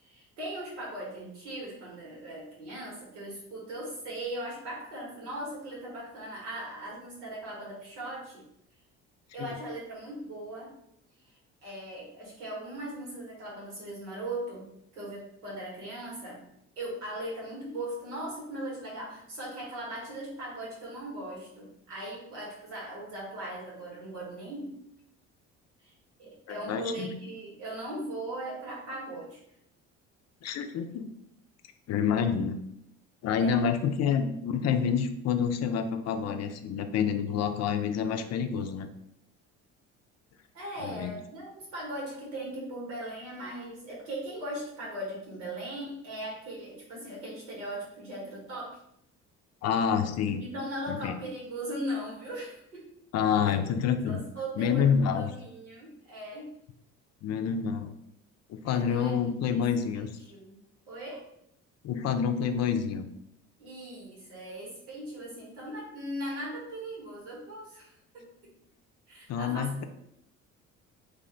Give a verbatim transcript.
Tem uns pagodes antigos, quando eu era criança, que eu escuto, eu sei, eu acho bacana. Eu falo, nossa, que letra bacana. A, as músicas daquela banda Pixote, eu acho a Sim. letra muito boa. É, acho que é algumas músicas daquela banda Sorriso Maroto, que eu vi quando era criança, eu, a letra é muito boa, eu fico, nossa, que melodia legal. Só que é aquela batida de pagode que eu não gosto. Aí, a- tipo, os, a- os atuais agora, eu não gosto nem. É um rolê Imagina. que eu não vou é pra pagode. Eu imagino. Ainda mais porque muitas vezes quando você vai para pagode, assim, dependendo do local, às vezes é mais perigoso, né? Às É, vezes. né, os pagodes que tem aqui por Belém é mais. É porque quem gosta de pagode aqui em Belém é aquele, tipo assim, aquele estereótipo de hétero top. Ah, sim. Então não é local Entendo. perigoso, não, viu? Ah, eu tô Só tranquilo. se for Menos terror de mal. condomínio. É, Menos mal. O não é padrão nesse playboyzinho. feitio. Oi? O padrão playboyzinho. Isso, é esse feitio, assim. Então não é, não é nada perigoso. Eu posso. Então é A mais. nossa,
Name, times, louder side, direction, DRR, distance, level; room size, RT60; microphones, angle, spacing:
voice 1, 0.0-8.4 9.3-10.7 11.6-16.4 16.8-24.8 25.8-25.9 26.2-29.4 33.3-33.5 40.5-48.8 50.4-52.9 53.4-53.5 54.0-56.5 58.6-59.1 59.4-59.6 60.3-60.6 60.9-61.2 63.6-68.5 69.1-69.8, right 1 dB, 90° right, -4 dB, 1.3 m, -39 dB
voice 2, 26.5-27.1 30.4-31.1 31.9-32.6 33.2-38.9 40.8-41.1 49.6-50.4 50.9-51.1 53.1-54.2 54.6-55.3 57.2-57.9 58.5-60.1 61.8-63.1 69.3-69.8, left 7 dB, 50° left, 8 dB, 0.4 m, -28 dB
2.6 x 2.1 x 3.8 m, 0.76 s
hypercardioid pair, 65°, 34 cm